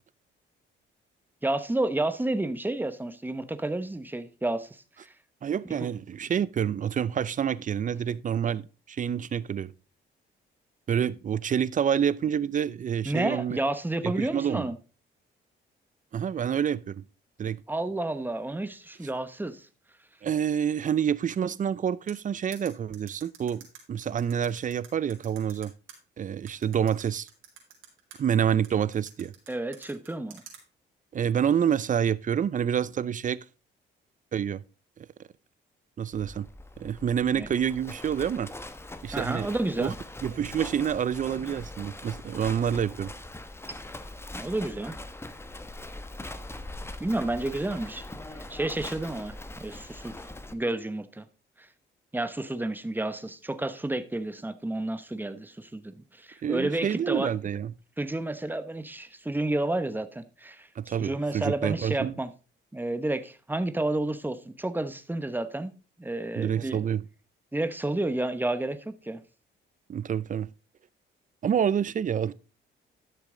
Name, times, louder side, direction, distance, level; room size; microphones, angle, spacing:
voice 1, 1.4-4.7 5.0-5.1 13.0-14.8 17.7-19.7 29.5-30.4 37.3-37.5 39.1-39.9 44.3-45.0 47.0-48.0 48.5-50.1 50.5-51.3 51.6-51.7 52.1-57.3 58.0-60.7 61.0-62.3 62.7-65.7 66.0-66.8 67.5-69.2, right 2 dB, 10° right, 1.0 m, -30 dB
voice 2, 5.4-9.7 10.9-13.6 14.0-14.7 16.1-17.0 17.4-17.6 20.2-25.7 26.2-27.3 28.2-29.3 31.1-33.4 34.3-34.6 36.0-36.5 36.8-38.5 39.0-39.5 39.8-39.9 40.2-43.1 56.4-57.7 60.8-62.1 66.4-67.0 69.9-70.5 71.4-72.3, right 8 dB, 40° right, 0.6 m, -28 dB
sound 1, 22.1-26.0 26.5-28.2 28.6-30.6, right 9 dB, 85° right, 3.3 m, -48 dB
Livestock farm animals working animals, 36.1-50.5, left 2 dB, 10° left, 1.0 m, -42 dB
12.0 x 6.7 x 3.8 m
cardioid pair, 90°, 20 cm